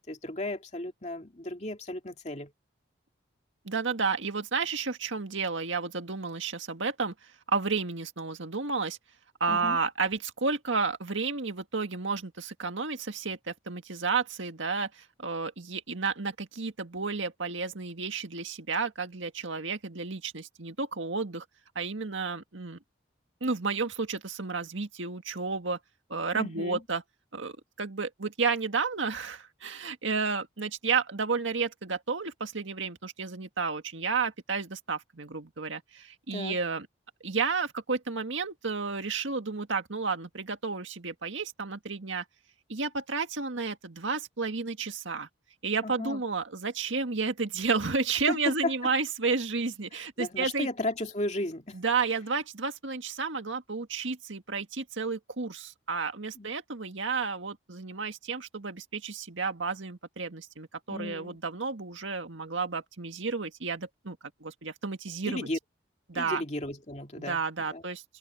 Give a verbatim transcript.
То есть другая абсолютно другие абсолютно цели. Да-да-да. И вот знаешь еще в чём дело? Я вот задумалась щас об этом, о времени снова задумалась. Мгм. А, а ведь сколько времени в итоге можно-то сэкономить со всей этой автоматизацией, да, э, е и на на какие-то более полезные вещи для себя, как для человека, для личности. Не тока отдых, а именно, м, ну, в моем случае это саморазвитие, учеба, э, Мгм. работа. Э, как бы вот я недавно, э, значит, я довольно редко готовлю в последнее время, потому что я занята очень. Я питаюсь доставками, грубо говоря. И, Так. э, я в какой-то момент, э, решила, думаю: "Так, ну ладно, приготовлю себе поесть там на три дня". И я потратила на это два с половиной часа. И я Ага. подумала: "Зачем я это делаю? Чем я занимаюсь в своей жизни?" То Да, есть на я что же я трачу свою жизнь? Да, я два ч два с половиной часа могла поучиться и пройти целый курс, а вместо этого я вот занимаюсь тем, чтобы обеспечить себя базовыми потребностями, которые М. вот давно бы уже могла бы оптимизировать и адап ну, как, господи, автоматизировать. Делеги и Да. делегировать кому-то, да, Да-да, да. то есть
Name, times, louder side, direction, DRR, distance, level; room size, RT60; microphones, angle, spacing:
voice 1, 0.1-2.5 9.5-9.8 26.3-26.8 36.3-36.6 45.8-46.2 48.3-48.7 49.9-51.8 56.4-56.5 60.9-61.4 65.2-65.6 66.1-67.4 67.7-67.8, left 1 dB, 35° left, 2.5 m, -34 dB
voice 2, 3.7-9.0 9.4-21.4 21.8-22.8 23.4-25.8 26.1-27.0 27.3-36.9 37.2-42.2 42.7-45.3 45.6-50.7 51.7-65.5 66.1-66.4 67.2-68.0, right 4 dB, 75° right, 1.9 m, -32 dB
open air
head